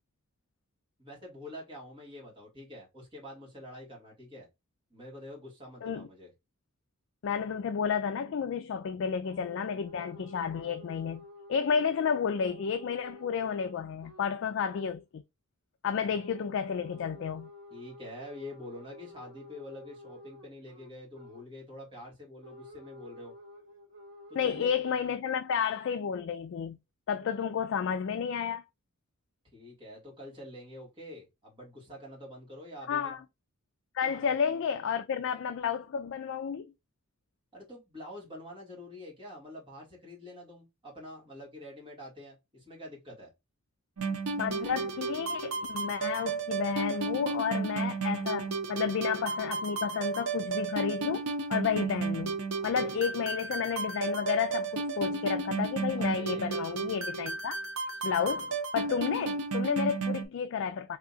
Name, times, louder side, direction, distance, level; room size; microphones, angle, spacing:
voice 1, 1.0-4.5 4.9-6.3 16.1-16.2 17.7-23.3 24.4-24.8 29.5-33.1 34.0-34.3 37.5-43.3 52.6-52.9 56.0-56.5 58.8-58.9, left 1 dB, 20° right, 1.7 m, -46 dB
voice 2, 7.2-11.2 11.5-15.2 15.8-17.5 24.4-26.8 27.1-28.6 32.9-33.2 33.9-36.7 44.4-57.6 58.0-61.0, left 7 dB, 60° left, 0.3 m, -31 dB
sound 1, 9.2-14.3 14.6-15.0 16.1-21.5 22.4-25.1, left 1 dB, 55° right, 1.5 m, -51 dB
sound 2, 44.0-60.3, right 4 dB, 80° right, 0.7 m, -33 dB
3.5 x 2.8 x 2.6 m
head